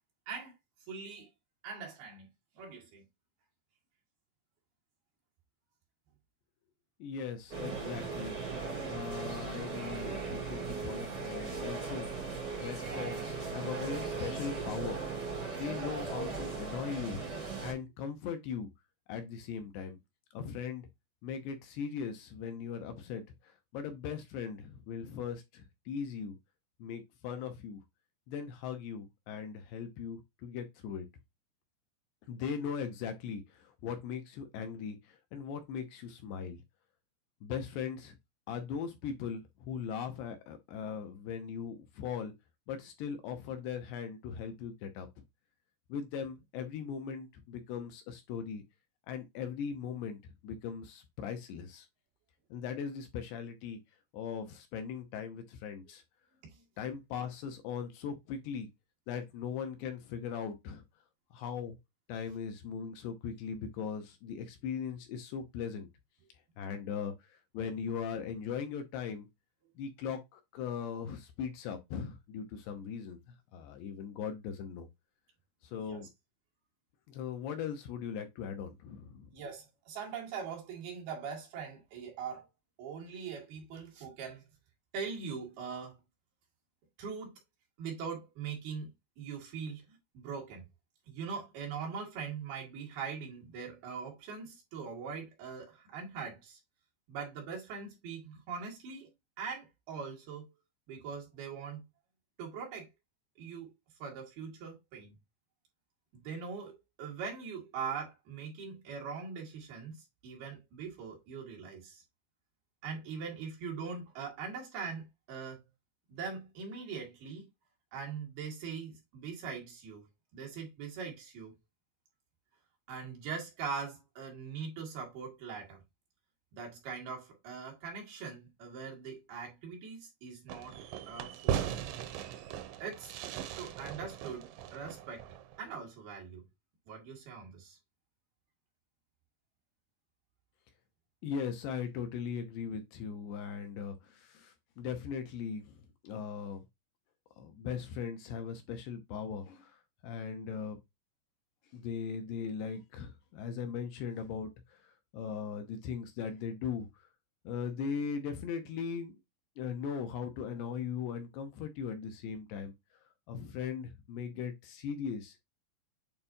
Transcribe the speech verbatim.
and fully understanding. What do you say? Yes, exactly. Uh, I think equity policies also respect have a very special power. They know how to annoy you and comfort you at the same time. A friend may get serious when you are upset, but a best friend will first tease you, make fun of you, then hug you and help you to get through it. They know exactly what makes you angry and what makes you smile. Best friends are those people who laugh at, uh, when you fall but still offer their hand to help you get up. With them, every moment becomes a story and every moment becomes priceless. And that is the speciality of spending time with friends. Time passes on so quickly that no one can figure out how time is moving so quickly because the experience is so pleasant. And uh, when you are enjoying your time, the clock uh, speeds up due to some reason. Uh, even God doesn't know. So, Yes. so what else would you like to add on? Yes, sometimes I was thinking the best friend eh, are only a people who can tell you a truth without making you feel broken. You know, a normal friend might be hiding their uh, options to avoid uh, and hurts, but the best friends speak honestly and also because they want to protect you for the future pain. They know when you are making a wrong decisions even before you realize. And even if you don't uh, understand uh, them immediately, and they say besides you, they sit besides you, and just cause a need to support later. That's kind of uh, connection uh, where the activities is not uh, forced. It's to understood, respect, and also value. What do you say on this? Yes, I totally agree with you, and uh, definitely, uh, uh, best friends have a special power, and uh, they they like, as I mentioned about uh, the things that they do. Uh, they definitely uh, know how to annoy you and comfort you at the same time. A friend may get serious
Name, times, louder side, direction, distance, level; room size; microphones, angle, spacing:
voice 1, 0.9-1.3 1.6-2.3 2.6-3.0 56.5-56.6 75.7-76.1 79.3-82.5 82.8-84.4 84.9-86.0 87.0-87.3 87.8-90.7 91.1-96.6 97.1-99.1 99.4-100.5 100.9-101.8 102.4-102.9 103.4-103.7 104.0-105.2 106.1-112.0 112.8-115.6 116.1-117.5 117.9-120.1 120.3-121.5 122.9-125.8 126.5-130.8 131.1-131.8 132.8-133.2 133.6-135.3 135.6-136.4 136.9-137.8, right 6 dB, 60° right, 3.7 m, -42 dB
voice 2, 7.0-8.4 8.9-12.1 12.6-15.0 15.5-17.2 17.6-18.7 19.1-20.0 20.3-20.9 21.2-26.4 26.8-27.8 28.3-31.1 32.3-36.6 37.4-38.2 38.5-42.3 42.7-45.1 45.9-48.6 49.1-51.9 52.5-53.8 54.1-56.0 56.8-58.7 59.1-60.8 61.3-61.8 62.1-65.9 66.6-69.3 69.8-73.2 73.5-74.9 75.6-76.1 77.1-79.3 141.2-146.6 147.4-150.8 151.7-157.1 157.5-159.2 159.6-162.7 163.3-165.4, left 7 dB, 75° left, 2.7 m, -39 dB
sound 1, 7.5-17.7, right 4 dB, 25° right, 2.2 m, -38 dB
Fireworks, 130.5-135.7, right 9 dB, 90° right, 3.0 m, -38 dB
8.8 x 4.1 x 2.6 m
omnidirectional pair, 5.2 m